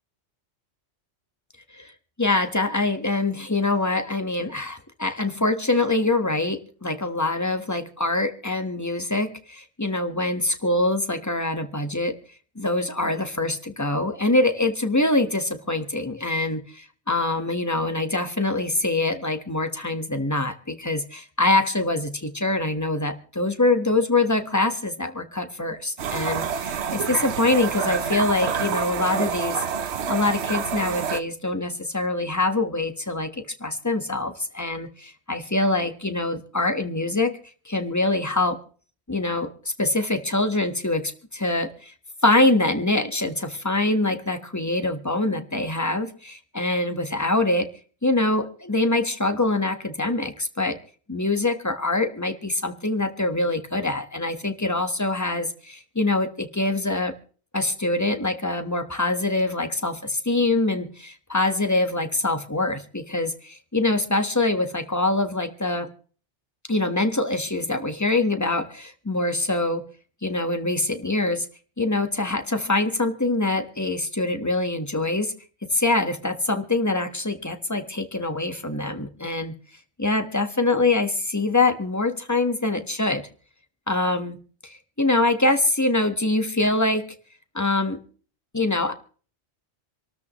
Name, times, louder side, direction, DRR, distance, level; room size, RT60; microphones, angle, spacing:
voice 1, 2.2-12.2 12.5-29.6 30.1-37.4 37.7-38.6 39.1-41.9 42.2-47.7 48.0-50.8 51.1-57.1 57.5-65.9 66.7-69.8 70.2-71.5 71.8-75.3 75.6-79.5 80.0-83.3 83.9-87.1 87.5-88.0 88.5-88.9, left 2 dB, 15° left, 7 dB, 1.3 m, -24 dB
sound 1, 26.0-31.2, right 7 dB, 70° right, 1.1 m, -28 dB
26.5 x 13.0 x 3.1 m, 0.41 s
omnidirectional pair, 1.2 m